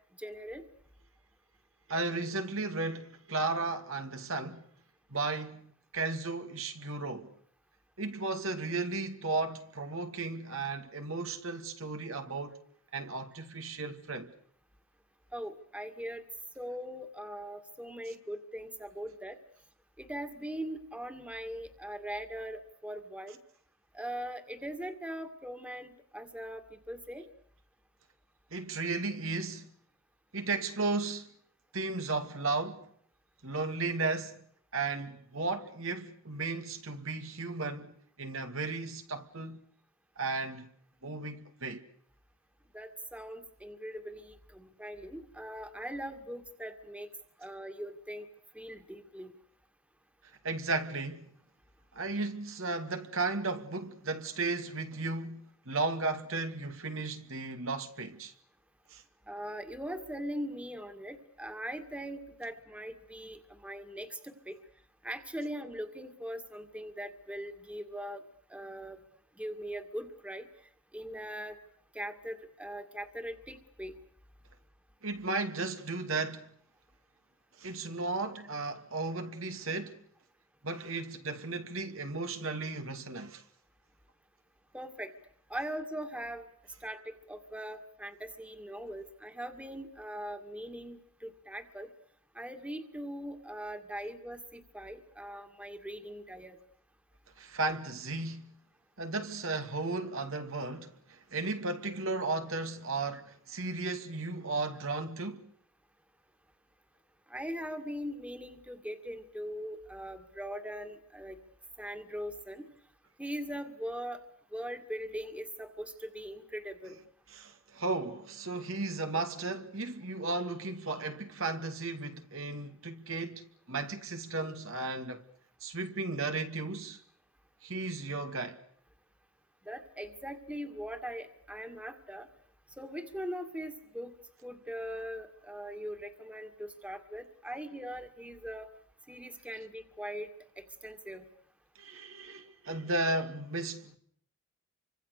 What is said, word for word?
General? I recently read Clara and the Sun by Kazuo Ishiguro. It was a really thought provoking and emotional story about an artificial friend. Oh, I heard so uh, so many good things about that. It has been on my uh, radar for a while. Uh, it isn't a promant as uh, people say. It really is. It explores themes of love, loneliness, and what if means to be human in a very supple and moving way. That sounds incredibly compelling. Uh, I love books that makes uh, you think, feel deeply. Exactly. Uh, It's uh, that kind of book that stays with you long after you finish the last page. Uh, you are selling me on it. I think that might be my next pick. Actually, I'm looking for something that will give a uh, give me a good cry in a cathar- uh, cathartic way. It might just do that. It's not uh, overtly said, but it's definitely emotionally resonant. Perfect. I also have a static of uh, fantasy novels I have been uh, meaning to tackle. I read to uh, diversify uh, my reading diet. Fantasy, uh, that's a whole other world. Any particular authors or series you are drawn to? I have been meaning to get into uh, Broaden uh, like Sanderson. His uh, wor- world building is supposed to be incredible. Oh, so he is a master. If you are looking for epic fantasy with intricate magic systems and sweeping narratives, he is your guy. That's exactly what I, I am after. So, which one of his books could uh, uh, you recommend to start with? I hear his uh, series can be quite extensive. And the Mys-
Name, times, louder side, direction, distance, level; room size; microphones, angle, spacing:
voice 1, 0.2-0.6 15.3-16.2 16.6-19.4 20.0-23.4 23.9-27.3 42.7-47.1 47.4-48.3 48.5-49.3 59.3-64.6 65.0-68.2 68.5-69.0 69.4-70.5 70.9-71.6 71.9-73.9 84.7-85.1 85.5-86.5 86.8-91.9 92.3-96.6 107.3-111.4 111.8-112.6 113.2-114.2 114.5-117.0 129.6-132.3 132.8-134.1 134.4-138.7 139.1-140.3 140.6-141.3, equal, 5° right, 2.1 m, -41 dB
voice 2, 1.9-4.6 5.1-5.7 5.9-7.3 8.0-12.6 12.9-14.3 28.5-29.7 30.3-31.3 31.7-32.9 33.4-34.4 34.7-39.6 40.2-40.7 41.0-41.8 50.4-51.3 51.9-58.3 58.9-59.0 75.0-76.5 77.6-80.0 80.6-83.4 97.4-98.5 99.0-105.5 117.3-125.2 125.6-127.0 127.6-128.6 141.8-144.0, right 3 dB, 70° right, 2.4 m, -35 dB
29.0 x 25.5 x 6.7 m
head